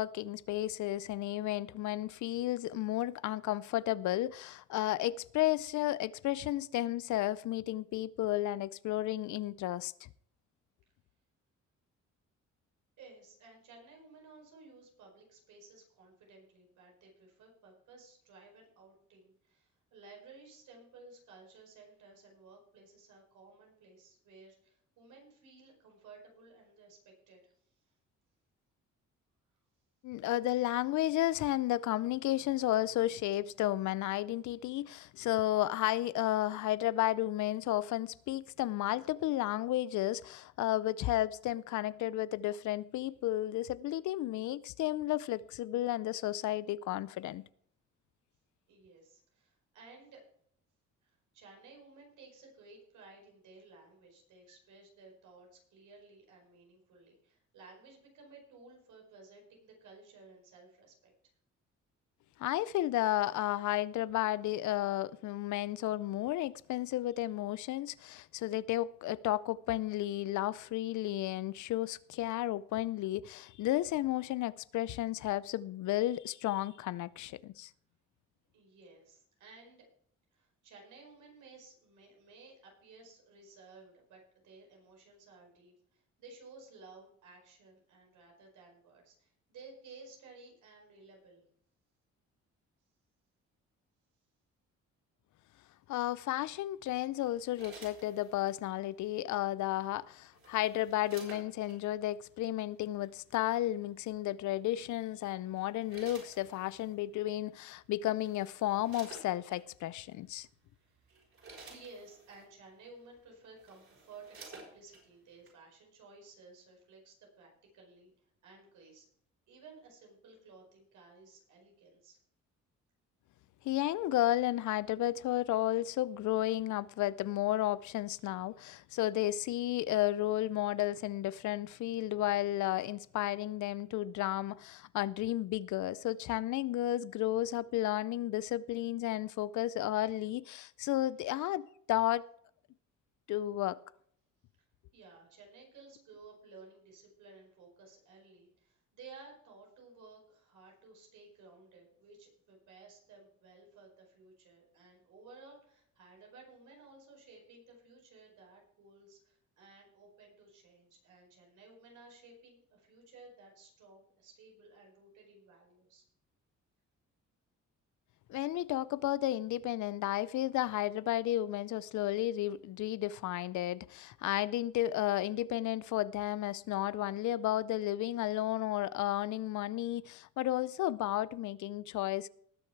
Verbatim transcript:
working spaces and event one feels more uncomfortable. Uh, express expressions themselves meeting people and exploring interest. Yes, and Chennai women also use public spaces confidently, but they prefer purpose driven outing. Libraries, temples, culture centers, and workplaces are common place where women feel comfortable and respected. Mm, Uh, the languages and the communications also shapes the woman identity. So, Hy uh, Hyderabad women often speaks the multiple languages, uh, which helps them connected with the different people. This ability makes them the flexible and the society confident. Yes, and Chennai women takes a great pride in their language. They express their thoughts clearly and meaningfully. Language become a tool for presenting the culture and self-respect. I feel the uh, Hyderabad uh, men's are more expensive with emotions, so they talk, uh, talk openly, laugh freely, and show care openly. This emotion expressions helps build strong connections. Yes, and Chennai women may, s- may, may appears reserved, but their emotions are deep. They shows love, action, and rather than words. Their case study and reliable. Uh, fashion trends also reflected the personality. Uh, the Hy- Hyderabad women enjoy the experimenting with style, mixing the traditions and modern looks. The fashion between becoming a form of self-expressions. Yes, and Chennai women prefer comfort and simplicity. Their fashion choices reflects the practically and grace. Even a simple clothing carries elegance. Young girl in Hyderabad are also growing up with more options now, so they see uh, role models in different field while uh, inspiring them to dream, uh, dream bigger. So Chennai girls grows up learning disciplines and focus early, so they are taught to work. Yeah, Chennai girls grow up learning discipline and focus early. They are taught to work hard to stay grounded, which prepares them well for the future. And overall, Hyderabad women also shaping the future that pulls and open to change. And Chennai women are shaping a future that's strong, stable, and rooted in values. When we talk about the independent, I feel the Hyderabadi women are slowly re- redefined it. Identi- uh, independent for them is not only about the living alone or earning money, but also about making choice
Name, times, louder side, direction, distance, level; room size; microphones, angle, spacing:
voice 1, 0.0-10.1 30.0-47.4 62.4-77.7 95.9-110.5 123.6-142.2 143.3-143.8 168.3-182.3, left 14 dB, 75° left, 0.5 m, -33 dB
voice 2, 13.0-27.6 27.9-28.0 48.7-50.2 51.0-61.1 78.5-79.9 80.3-91.4 110.7-111.2 111.5-118.1 118.4-119.1 119.5-122.2 144.9-166.0, right 3 dB, 80° right, 5.0 m, -56 dB
sound 1, 97.2-98.6 99.9-101.8 102.8-103.1 104.7-105.0 105.6-106.9 107.7-107.8 108.1-109.6 110.4-110.5 111.0-112.5 113.1-113.2 113.5-115.1 115.5-115.6, right 3 dB, 45° right, 5.6 m, -53 dB
19.0 x 6.6 x 4.6 m
cardioid pair, 90°, 30 cm